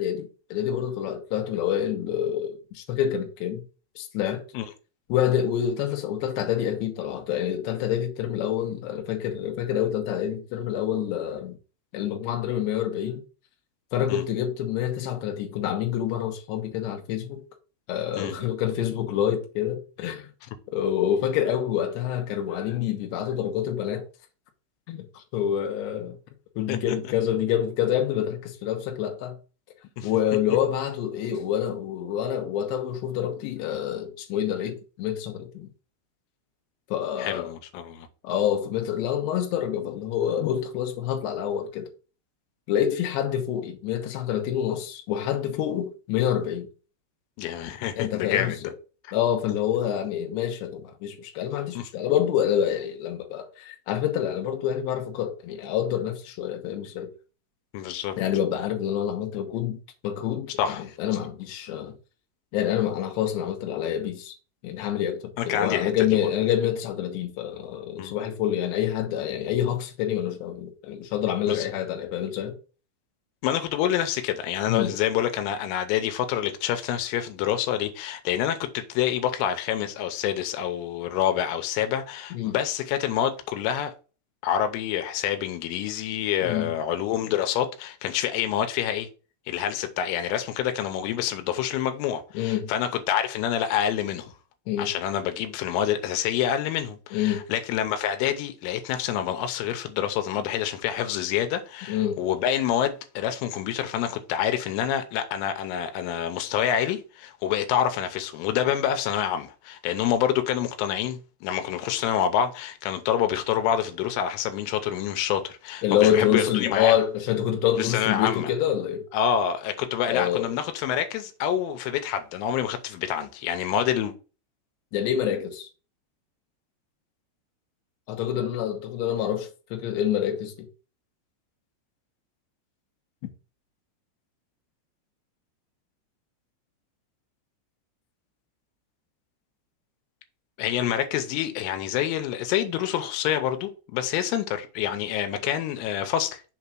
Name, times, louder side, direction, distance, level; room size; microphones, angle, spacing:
voice 1, 0.0-3.6 4.0-4.4 5.1-11.6 11.9-13.2 13.9-17.4 17.9-20.3 20.7-24.0 24.9-25.1 25.3-26.2 26.6-29.4 30.0-35.7 36.9-37.5 38.2-41.9 42.7-46.7 48.0-48.7 49.1-57.1 58.2-61.9 62.5-64.3 64.6-72.6 74.7-74.9 82.3-82.6 86.4-86.7 92.3-92.7 94.7-94.9 97.1-97.4 101.9-102.2 115.8-119.0 120.1-120.5 124.9-125.7 128.1-130.7, left 10 dB, 70° left, 3.0 m, -27 dB
voice 2, 37.2-38.1 47.4-48.6 51.8-51.9 57.7-58.2 60.6-61.0 65.4-66.3 68.0-68.1 71.5-71.7 73.4-83.9 84.4-89.1 89.5-94.3 94.8-117.0 117.8-118.5 119.1-124.1 140.6-146.4, left 10 dB, 90° left, 3.3 m, -27 dB
7.2 x 3.1 x 5.9 m
omnidirectional pair, 5.6 m